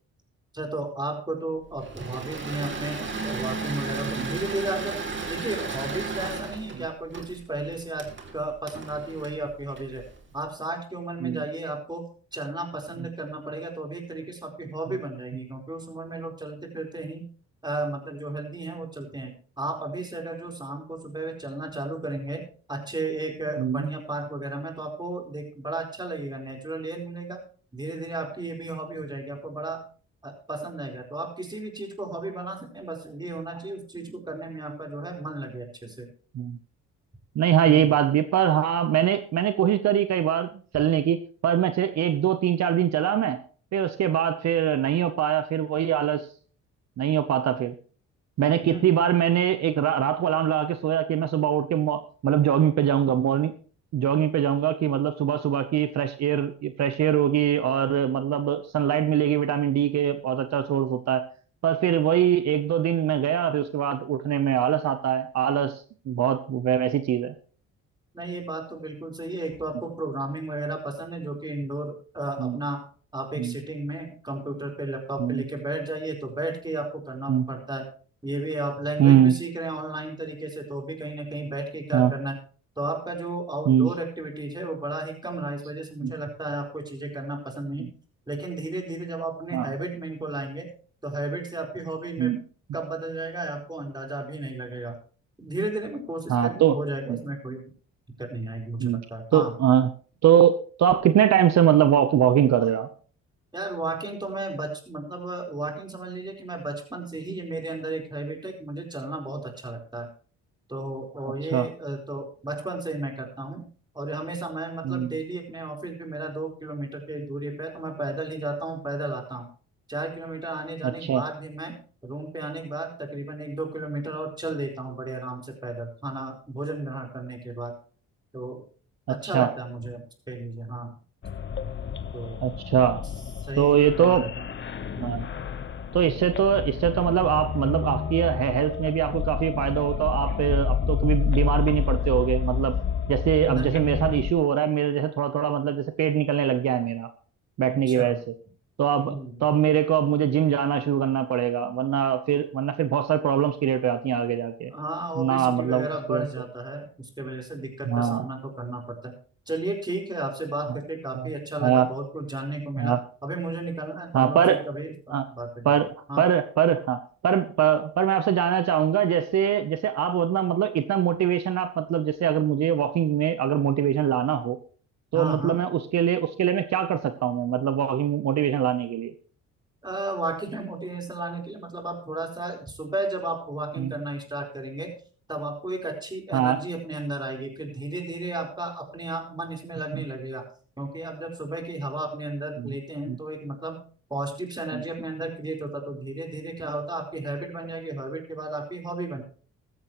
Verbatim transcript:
अच्छा, तो आपको तो आप हॉबीज़ में आपने वॉकिंग वगैरह तो धीरे-धीरे आपका देखिए, हॉबीज़ का ऐसा नहीं है कि आपको जो चीज़ पहले से आपका पसंद आती है वही आपकी हॉबीज़ है। आप साठ की उम्र में हुँ, जाइए, आपको चलना हुँ, पसंद करना पड़ेगा तो भी एक तरीके से आपकी हॉबी बन जाएगी, क्योंकि उस उम्र में लोग चलते-फिरते ही अ, मतलब जो हेल्दी हैं वो चलते हैं। आप अभी से अगर जो शाम को सुबह में चलना चालू करेंगे अच्छे एक हुँ, बढ़िया पार्क वगैरह में, तो आपको देख बड़ा अच्छा लगेगा, नेचुरल एयर मिलेगा, धीरे-धीरे आपकी ये भी हॉबी हो जाएगी, आपको बड़ा अ, पसंद आएगा। तो आप किसी भी चीज़ को हॉबी बना सकते हैं, बस ये होना चाहिए उस चीज़ को करने में आपका जो है मन लगे अच्छे से। हुँ। नहीं, हाँ, यही बात भी है, पर हाँ, मैंने मैंने कोशिश करी कई बार चलने की, पर मैं सिर्फ एक दो तीन चार दिन चला मैं, फिर उसके बाद फिर नहीं हो पाया, फिर वही आलस, नहीं हो पाता फिर। मैंने कितनी हुँ। बार मैंने एक रा, रात को अलार्म लगा के सोया कि मैं सुबह उठ के मॉ- मतलब जॉगिंग पे जाऊंगा, मॉर्निंग जॉगिंग पे जाऊंगा, कि मतलब सुबह सुबह की फ्रेश एयर फ्रेश एयर होगी और मतलब सनलाइट मिलेगी, विटामिन डी के बहुत अच्छा सोर्स होता है। पर फिर वही एक दो दिन मैं गया, फिर उसके बाद उठने में आलस आता है, आलस बहुत वै- वैसी चीज है। नहीं, ये बात तो बिल्कुल सही है। एक तो आपको प्रोग्रामिंग वगैरह पसंद है, जो कि इंडोर हम्म, अपना आप एक हम्म, सिटिंग में कंप्यूटर पे लैपटॉप पे हम्म, लेके बैठ जाइए तो बैठ के आपको करना हम्म, पड़ता है। ये भी आप लैंग्वेज भी हम्म, सीख रहे हैं ऑनलाइन तरीके से, तो भी कहीं ना कहीं बैठ के ही कार्य हाँ, करना है। तो आपका जो हम्म, आउटडोर एक्टिविटीज है वो बड़ा ही कम रहा, इस वजह से मुझे लगता है आपको चीजें करना पसंद नहीं। लेकिन धीरे धीरे जब आप अपने हाँ, हैबिट में इनको लाएंगे तो हैबिट से आपकी हॉबी में हम्म, कब बदल जाएगा आपको अंदाजा भी नहीं लगेगा। धीरे धीरे में कोशिश हाँ, करेंगे तो हो जाएगा, इसमें कोई दिक्कत नहीं आएगी मुझे हम्म, लगता है। तो हाँ हाँ, तो तो आप कितने टाइम से मतलब वॉक वॉकिंग कर रहे हो आप? यार, वॉकिंग तो मैं बच मतलब वॉकिंग समझ लीजिए कि मैं बचपन से ही ये मेरे अंदर एक हैबिट है कि मुझे चलना बहुत अच्छा लगता है। तो और अच्छा। ये अ, तो बचपन से ही मैं करता हूँ। और हमेशा मैं मतलब हम्म, डेली अपने ऑफिस भी मेरा दो किलोमीटर की दूरी पे है, तो मैं पैदल ही जाता हूँ, पैदल आता हूँ। चार किलोमीटर आने जाने के अच्छा। बाद भी मैं रूम पे आने के बाद तकरीबन एक दो किलोमीटर और चल देता हूँ बड़े आराम से पैदल, खाना भोजन ग्रहण करने के बाद। तो अच्छा अच्छा। लगता है मुझे, कह लीजिए हाँ। तो अच्छा। तो सही ये तो है मेरा। हाँ, तो इससे तो इससे तो मतलब आप मतलब आपकी हेल्थ में भी आपको काफी फायदा होता हो, आप अब तो कभी बीमार भी नहीं पड़ते होगे, मतलब जैसे अब जैसे मेरे साथ इश्यू हो रहा है, मेरे जैसे थोड़ा थोड़ा मतलब जैसे पेट निकलने लग गया है मेरा, बैठने की अच्छा। वजह से। तो अब तो अब हम्म। मेरे को अब मुझे जिम जाना शुरू करना पड़ेगा, वरना फिर वरना फिर बहुत सारी प्रॉब्लम्स क्रिएट हो जाती हैं आगे जाके, हाँ, ना ओबेसिटी मतलब वगैरह उसकी बढ़ वजह से। जाता है, उसके वजह से दिक्कत का हाँ, सामना तो करना पड़ता है। चलिए ठीक है, आपसे बात हाँ, करके काफी अच्छा लगा, हाँ, बहुत कुछ जानने को मिला। हाँ, अभी मुझे निकलना है तो हाँ, हम लोग पर फिर कभी हाँ, बात पर करेंगे। हाँ पर पर हाँ, पर पर, पर मैं आपसे जानना चाहूंगा, जैसे जैसे आप उतना मतलब इतना मोटिवेशन आप मतलब जैसे अगर मुझे वॉकिंग में अगर मोटिवेशन लाना हो, तो हाँ हाँ। मतलब मैं उसके लिए उसके लिए मैं क्या कर सकता हूँ, मैं मतलब वॉकिंग मोटिवेशन लाने के लिए? वाकई में मोटिवेशन लाने के लिए मतलब आप थोड़ा सा सुबह जब आप वॉकिंग हम्म, करना स्टार्ट करेंगे तब आपको एक अच्छी हाँ, एनर्जी अपने अंदर आएगी, फिर धीरे धीरे आपका अपने आप मन इसमें लगने लगेगा, क्योंकि आप जब सुबह की हवा अपने अंदर हम्म, लेते हैं हम्म, तो एक मतलब पॉजिटिव से एनर्जी अपने अंदर क्रिएट होता है, तो धीरे धीरे क्या होता है आपकी हैबिट बन जाएगी, हैबिट के बाद आपकी हॉबी बन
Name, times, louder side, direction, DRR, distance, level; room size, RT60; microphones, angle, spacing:
voice 1, 0.5-4.9 5.3-10.0 10.3-12.1 12.3-17.3 17.6-27.4 27.7-29.8 30.2-36.1 48.6-49.0 68.1-72.8 73.1-77.9 78.2-82.4 82.8-87.9 88.3-90.7 91.0-92.4 92.7-94.9 95.4-97.7 98.2-99.5 103.5-110.1 110.7-113.7 113.9-119.5 119.9-121.8 122.0-127.7 128.3-128.6 129.1-130.9 132.1-132.4 133.4-134.4 135.0-135.3 143.4-143.8 147.7-148.2 149.0-149.4 151.6-151.7 154.7-159.1 159.5-163.0 163.2-165.7 166.1-166.2 175.1-175.6 179.8-184.9 185.3-190.4 190.8-193.8 194.1-199.2, right 2 dB, 15° right, 2 dB, 4.4 m, -33 dB
Engine / Mechanisms, 1.8-10.2, right 4 dB, 40° right, 2.9 m, -34 dB
voice 2, 37.4-41.2 41.4-43.4 43.7-46.3 47.0-47.7 48.4-53.5 53.9-61.2 61.6-67.3 72.4-72.6 73.4-73.5 75.2-75.4 77.3-77.4 79.0-79.3 81.9-82.1 83.7-83.9 86.0-86.1 87.8-87.9 89.5-89.7 92.2-92.4 96.3-96.8 97.1-97.2 98.8-99.0 99.3-99.9 100.2-102.9 111.5-111.7 114.8-115.1 120.8-121.2 129.1-129.5 132.4-133.0 133.6-134.2 135.0-135.2 135.9-142.8 143.1-147.1 147.6-148.3 148.8-154.7 155.2-156.2 157.8-158.2 161.2-161.3 161.6-161.9 162.8-163.0 164.1-164.6 165.1-165.2 165.6-165.9 166.2-174.6 175.1-179.1 183.8-183.9 186.3-186.6 189.9-190.0 192.6-192.7 193.1-193.2 194.7-194.8, right 10 dB, 60° right, 11 dB, 0.9 m, -23 dB
sound 1, 131.2-144.3, left 7 dB, 40° left, 0.9 m, -29 dB
15.0 x 13.5 x 3.1 m, 0.41 s
cardioid pair, 90°, 30 cm